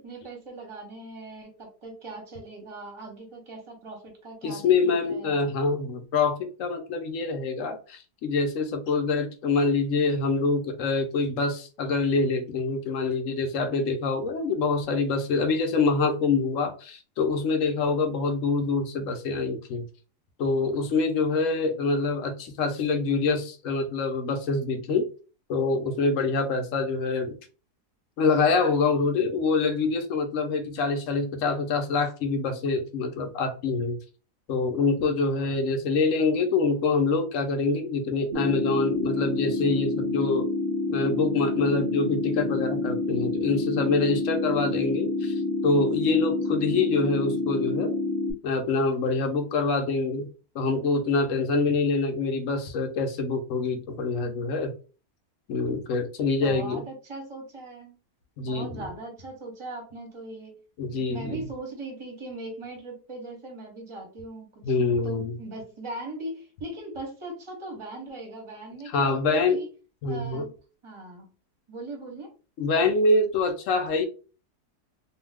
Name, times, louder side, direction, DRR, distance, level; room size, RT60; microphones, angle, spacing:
voice 1, 0.0-5.5 56.4-58.0 58.5-60.5 60.9-69.7 70.1-70.5 70.8-71.3 71.7-72.3, right 2 dB, 25° right, 1 dB, 0.7 m, -40 dB
voice 2, 4.4-19.8 20.4-25.1 25.5-27.4 28.2-34.0 34.5-40.5 40.9-45.3 45.6-48.0 48.4-50.3 50.5-54.7 55.5-56.8 58.4-58.9 60.8-61.4 64.6-65.3 68.9-69.6 70.0-70.5 72.6-74.1, left 4 dB, 65° left, 6 dB, 0.8 m, -25 dB
sound 1, 38.3-48.3, left 3 dB, 70° right, 0.5 m, -28 dB
2.6 x 2.2 x 3.3 m, 0.35 s
omnidirectional pair, 1.7 m